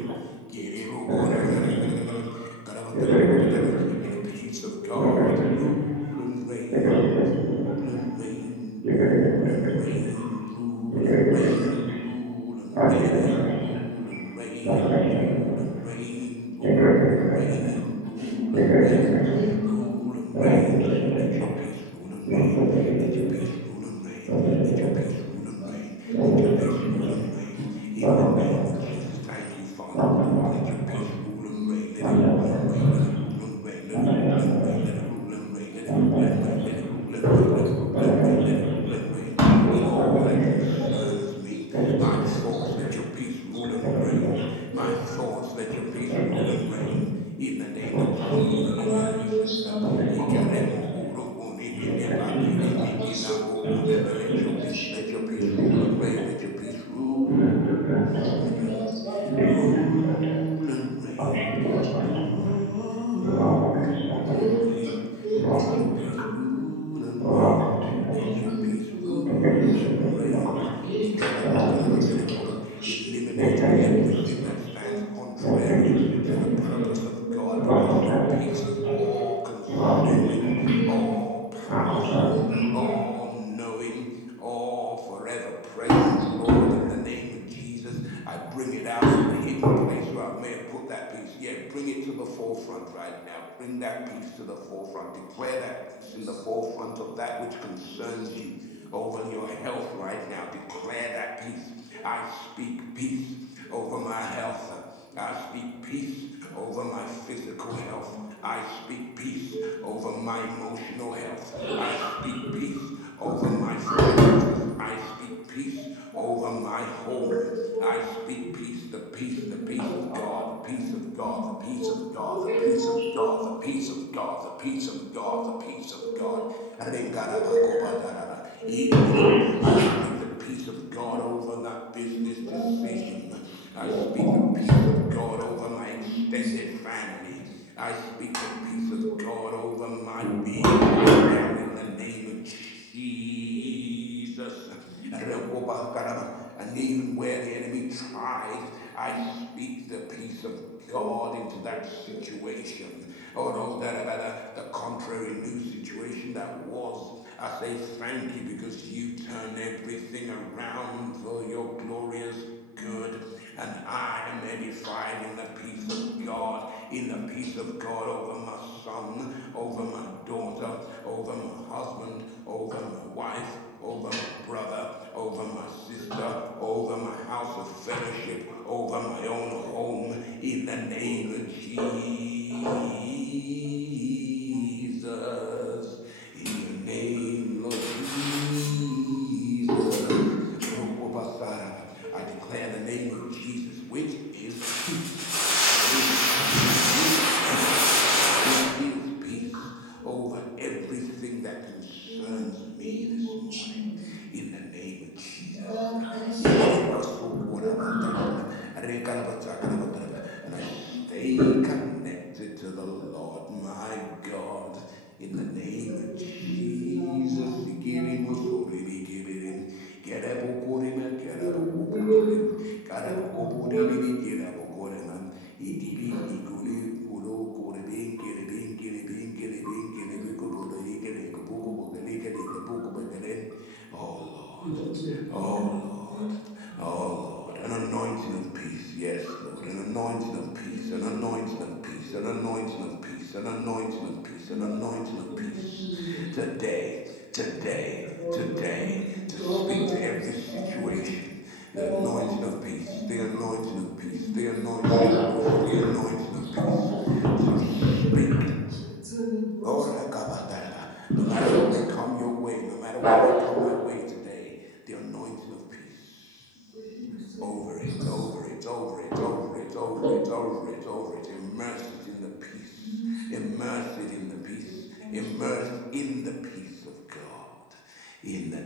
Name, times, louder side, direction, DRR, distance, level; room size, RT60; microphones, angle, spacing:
voice 1, 0.0-3.7 4.0-20.9 21.2-24.3 24.6-39.4 39.8-47.1 47.4-61.6 62.0-67.8 68.1-70.7 71.0-75.9 76.2-77.6 77.8-82.4 82.7-85.9 86.3-86.7 87.0-114.3 114.8-117.5 117.8-129.1 129.6-129.8 130.0-134.2 134.6-134.7 135.1-162.5 162.8-190.2 190.6-256.7 257.1-258.3 259.6-267.0 267.4-278.6, left 2 dB, 15° left, -1 dB, 0.5 m, -34 dB
voice 2, 1.1-1.9 2.9-3.9 4.9-5.7 6.7-7.6 8.8-10.0 10.9-12.0 12.7-13.7 14.6-15.7 16.6-17.7 18.5-19.4 20.3-21.4 22.3-23.5 24.3-25.0 26.1-27.1 28.0-29.0 29.9-31.0 32.0-32.9 33.9-35.0 35.9-36.6 37.9-39.0 40.0-40.9 41.7-42.0 42.6-42.7 43.8-44.4 46.1-46.9 47.9-49.1 49.8-50.6 51.8-52.8 53.6-54.4 55.4-55.7 57.3-58.5 59.2-60.1 61.2-61.6 61.9-62.5 63.2-64.3 65.3-65.8 67.2-68.2 69.3-70.7 71.4-72.0 73.3-74.2 75.4-76.8 77.6-79.0 79.7-80.8 81.7-81.8 82.1-82.3, right 2 dB, 45° right, -6 dB, 1.1 m, -22 dB
voice 3, 4.0-4.9 10.1-10.4 10.7-11.5 17.8-18.6 18.9-19.9 22.9-23.2 25.6-25.7 26.0-27.2 27.5-28.3 28.6-28.7 29.1-29.2 31.5-31.7 32.0-33.0 35.3-35.5 35.9-36.0 36.3-36.7 37.2-38.0 39.2-40.0 40.8-41.2 41.5-41.6 42.0-42.2 42.6-42.9 43.5-43.7 44.7-44.9 45.7-45.8 46.4-46.5 46.8-46.9 48.3-50.6 52.5-52.7 53.0-55.2 55.7-55.9 58.0-59.8 61.3-61.9 62.1-62.3 64.2-64.9 65.2-65.8 66.1-66.6 67.0-67.1 68.1-69.2 69.6-69.8 70.8-71.4 71.8-71.9 72.4-72.9 73.7-74.3 74.8-75.0 75.6-75.8 76.3-76.9 77.2-77.6 78.4-79.2 80.2-80.3 80.6-81.1 81.9-82.0 82.3-83.0 85.8-86.9 89.0-89.2 89.6-89.8 96.1-96.3 97.9-98.1 98.7-98.8 100.7-100.9 101.9-102.1 103.6-103.7 106.4-106.6 108.1-108.2 109.5-110.0 111.5-112.5 113.2-113.3 113.8-114.3 115.3-115.4 116.1-116.3 117.1-117.3 117.6-117.9 118.4-118.5 119.3-120.4 120.7-120.9 121.2-121.4 121.8-121.9 122.3-123.4 125.3-125.4 126.0-126.4 127.3-127.9 128.6-129.9 131.0-131.2 132.0-133.0 133.7-135.1 135.9-136.5 138.4-139.1 140.2-141.8 144.8-145.4 149.1-149.2 150.9-151.1 151.7-151.8 152.1-152.5 155.6-156.0 162.7-163.0 165.7-166.4 167.1-167.2 169.6-169.8 170.3-170.5 171.2-171.3 173.8-174.0 176.0-176.2 176.7-176.8 177.9-178.0 181.0-181.1 181.7-181.9 182.6-182.7 186.4-186.5 188.6-189.0 189.7-190.2 190.6-190.8 192.0-192.1 195.7-196.1 196.4-196.8 198.3-198.4 199.3-199.5 199.9-200.1 202.1-202.4 202.8-204.2 205.4-206.7 207.3-208.2 209.6-209.7 210.0-210.2 210.6-211.3 215.3-215.4 215.7-217.5 217.8-218.1 218.4-218.5 221.3-222.3 223.0-223.8 225.6-225.8 226.1-226.2 226.6-226.7 230.1-230.5 231.5-231.6 232.8-232.9 234.6-235.6 236.1-236.3 236.7-237.0 239.6-239.7 240.7-241.1 242.1-242.3 244.4-244.7 245.3-246.2 248.2-249.0 249.3-249.9 250.5-250.9 251.7-252.2 252.8-253.2 254.1-254.5 254.8-255.8 256.3-258.2 258.8-259.8 261.1-261.6 263.0-263.8 266.7-267.5 267.8-268.2 269.1-269.2 272.8-273.5 274.1-274.2 275.0-275.3, equal, 15° right, -7 dB, 1.3 m, -26 dB
sound 1, 186.5-186.6 187.7-188.7 189.9-190.0 190.6-190.7 194.5-198.6, left 1 dB, 85° left, 0.9 m, -24 dB
2.6 x 2.4 x 3.5 m, 1.4 s
figure-of-eight pair, 80°, 18 cm